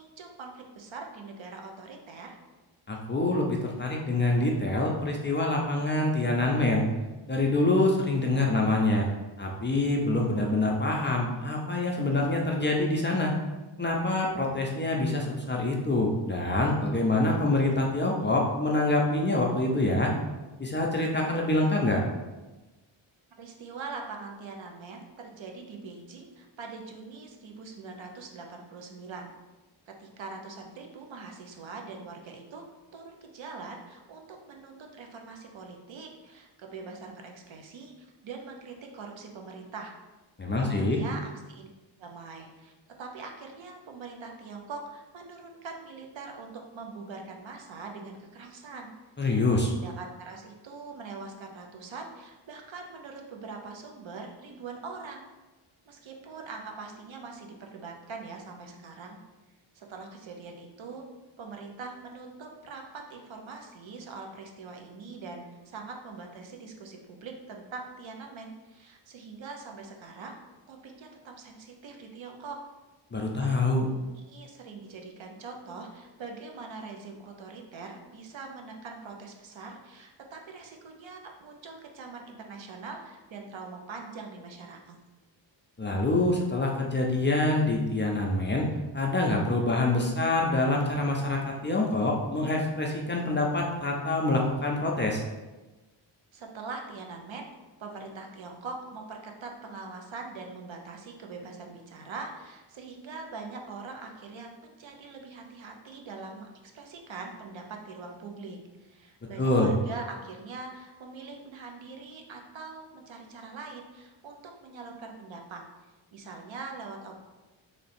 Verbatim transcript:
memicu konflik besar di negara otoriter? Aku lebih tertarik dengan detail peristiwa lapangan Tiananmen. Dari dulu sering dengar namanya, tapi belum benar-benar paham apa yang sebenarnya terjadi di sana. Kenapa protesnya bisa sebesar itu? Dan bagaimana pemerintah Tiongkok menanggapinya waktu itu ya? Bisa ceritakan lebih lengkap nggak? Peristiwa lapangan Tiananmen terjadi di Beijing pada Juni seribu sembilan ratus delapan puluh sembilan, ketika ratusan ribu mahasiswa dan warga itu turun ke jalan untuk menuntut reformasi politik, kebebasan berekspresi, dan mengkritik korupsi pemerintah. Memang sih. Awalnya aksi ini damai, tetapi akhirnya pemerintah Tiongkok menurunkan militer untuk membubarkan massa dengan kekerasan. Serius. Tindakan keras itu menewaskan ratusan, bahkan menurut beberapa sumber ribuan orang. Meskipun angka pastinya masih diperdebatkan ya sampai sekarang. Setelah kejadian itu, pemerintah menutup rapat informasi soal peristiwa ini dan sangat membatasi diskusi publik tentang Tiananmen. Sehingga sampai sekarang topiknya tetap sensitif di Tiongkok. Baru tahu. Ini sering dijadikan contoh bagaimana rezim otoriter bisa menekan protes besar, tetapi resikonya muncul kecaman internasional dan trauma panjang di masyarakat. Lalu setelah kejadian di Tiananmen, ada nggak perubahan besar dalam cara masyarakat Tiongkok mengekspresikan pendapat atau melakukan protes? Setelah Tiananmen, pemerintah Tiongkok memperketat pengawasan dan membatasi kebebasan bicara, sehingga banyak orang akhirnya menjadi lebih hati-hati dalam mengekspresikan pendapat di ruang publik. Banyak Betul. warga akhirnya memilih menahan diri atau mencari cara lain untuk menyalurkan pendapat, misalnya lewat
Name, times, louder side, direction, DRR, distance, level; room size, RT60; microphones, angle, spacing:
voice 1, 0.0-2.4 23.4-29.3 29.9-32.7 32.9-39.9 40.6-41.7 42.0-42.7 43.0-48.9 49.7-55.2 55.9-59.2 59.7-61.0 61.4-70.4 70.7-72.6 73.4-73.5 73.9-85.0 96.3-97.5 97.8-115.6 116.1-117.2, right 4 dB, 75° right, 2 dB, 0.7 m, -43 dB
voice 2, 2.9-6.9 7.3-9.1 9.4-13.3 13.8-20.1 20.6-22.0 40.4-41.0 49.2-49.7 73.1-73.9 85.8-88.7 88.9-95.2 109.4-109.7, left 2 dB, 25° left, -1 dB, 0.4 m, -26 dB
3.2 x 2.8 x 4.2 m, 1.1 s
wide cardioid pair, 130°, 47 cm